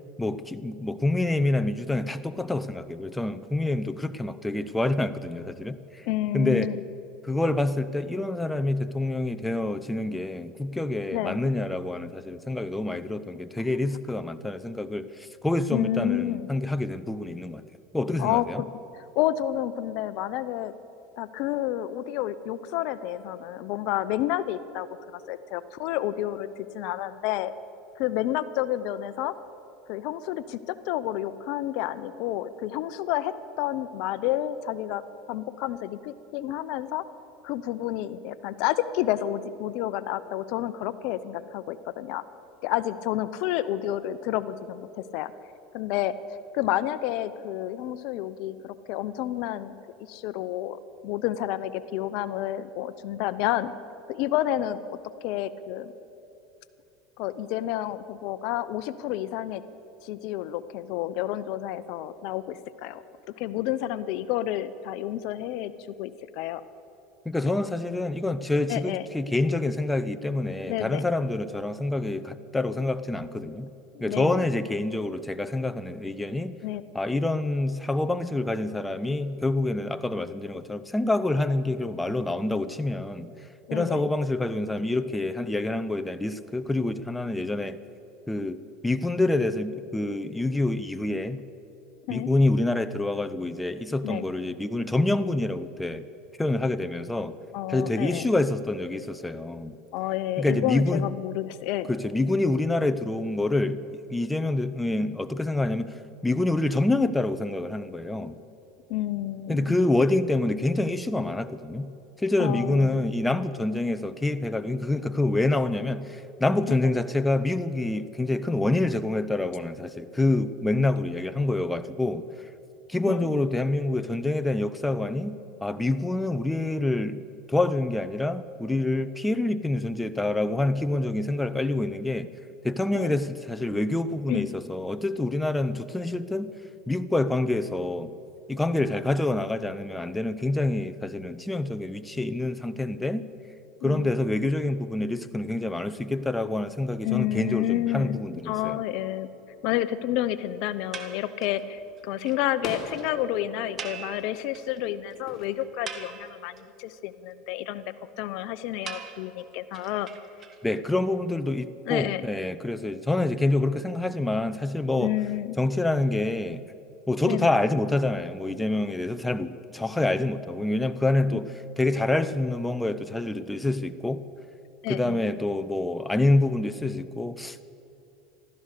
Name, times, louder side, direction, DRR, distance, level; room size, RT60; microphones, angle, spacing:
voice 1, 0.2-6.1 6.3-6.7 7.2-17.6 17.9-18.6 67.3-73.7 74.0-76.6 76.9-83.3 83.7-87.8 88.3-88.6 88.8-91.4 92.1-96.0 96.4-97.3 97.7-99.7 100.4-101.1 101.9-103.8 104.1-106.0 106.2-108.4 109.5-111.9 112.2-122.2 122.9-132.3 132.6-136.5 136.9-138.1 138.5-143.2 143.8-148.8 160.6-165.2 165.6-166.6 167.1-171.5 171.8-174.2 174.9-177.6, left 2 dB, 10° left, 11 dB, 0.6 m, -27 dB
voice 2, 6.1-6.8 11.1-11.4 13.9-14.0 15.7-16.5 18.2-18.7 18.9-20.7 21.2-24.9 25.1-27.5 28.0-29.3 29.9-35.0 35.3-37.0 37.4-42.2 42.6-45.3 45.7-49.7 50.1-53.7 54.1-55.0 55.2-55.9 57.2-59.6 60.0-63.0 63.4-65.7 66.0-66.6 68.7-69.0 70.7-71.0 73.9-74.5 76.6-76.8 83.7-84.0 92.1-92.3 94.0-94.2 97.5-98.3 99.9-101.9 108.9-109.8 112.4-113.1 116.7-116.9 123.1-123.3 132.9-133.1 134.3-134.5 143.8-144.1 147.0-149.3 149.6-157.8 158.2-160.1 161.9-162.3 165.0-165.6 167.2-167.5 171.3-171.4 174.8-175.2, left 13 dB, 65° left, 14 dB, 0.6 m, -30 dB
sound 1, 148.4-155.5, left 3 dB, 30° left, 3.8 m, -45 dB
sound 2, 150.9-151.6 152.0-152.1 152.3-152.4 152.7-152.8 152.9-153.1 153.8-154.8 155.1-155.2 155.6-156.6 158.9-160.8, right 6 dB, 35° right, 1.6 m, -41 dB
15.0 x 13.5 x 6.7 m, 2.8 s
supercardioid pair, 105°, 0 cm